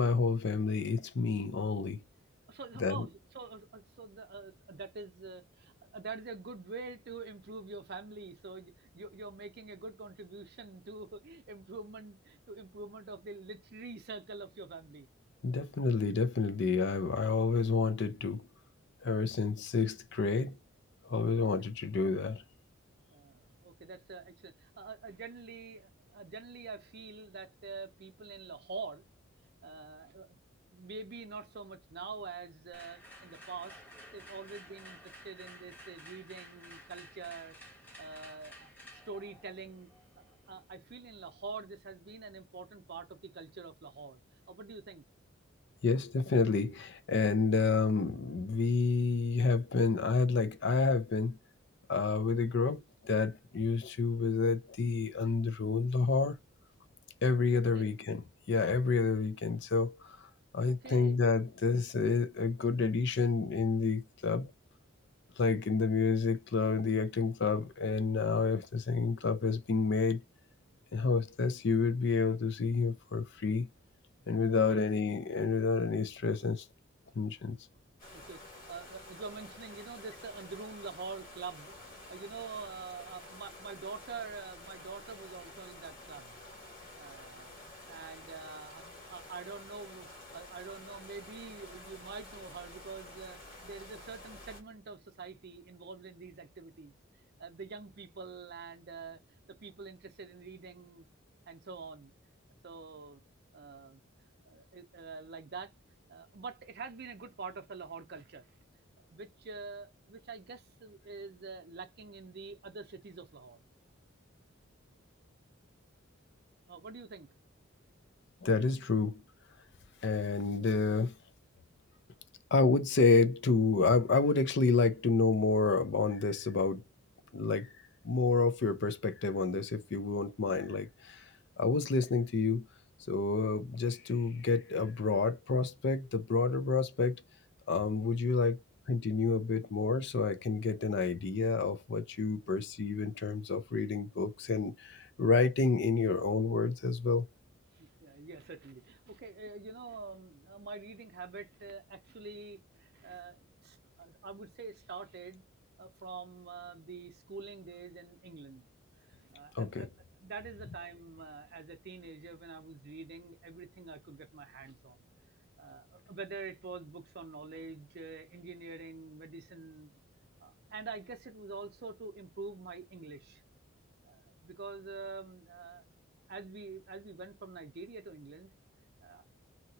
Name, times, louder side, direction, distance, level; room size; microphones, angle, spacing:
voice 1, 0.0-2.0 2.8-3.1 15.4-18.4 19.0-20.5 21.0-22.4 45.8-51.4 51.9-56.4 57.2-58.2 58.5-60.3 60.5-64.5 65.4-70.2 70.9-73.7 74.3-76.6 77.2-77.6 118.4-119.2 120.0-121.1 122.5-126.8 127.3-127.7 128.0-131.2 131.6-132.6 133.1-137.2 137.7-138.6 138.9-147.2 159.5-159.9, left 4 dB, 60° left, 0.5 m, -29 dB
voice 2, 2.5-15.1 23.1-29.0 29.6-30.4 30.7-33.8 34.1-35.0 35.2-37.6 38.0-38.7 39.1-39.9 40.2-44.2 44.5-45.0 57.5-57.9 60.6-61.2 74.5-74.8 78.1-86.4 87.0-87.5 87.9-88.8 89.1-90.1 90.3-96.9 97.4-99.2 99.6-101.1 101.5-102.1 102.6-103.2 103.5-105.7 106.1-108.5 109.1-113.6 116.7-117.3 147.7-155.4 155.8-158.6 159.2-159.9 160.2-165.1 165.6-169.9 170.4-173.4 174.0-175.8 176.3-178.5 179.0-179.2, right 4 dB, 50° right, 0.6 m, -46 dB
sound 1, 32.7-40.7, equal, 10° left, 1.0 m, -54 dB
sound 2, 78.0-94.6, left 2 dB, 40° left, 1.7 m, -50 dB
2.9 x 2.8 x 2.7 m
head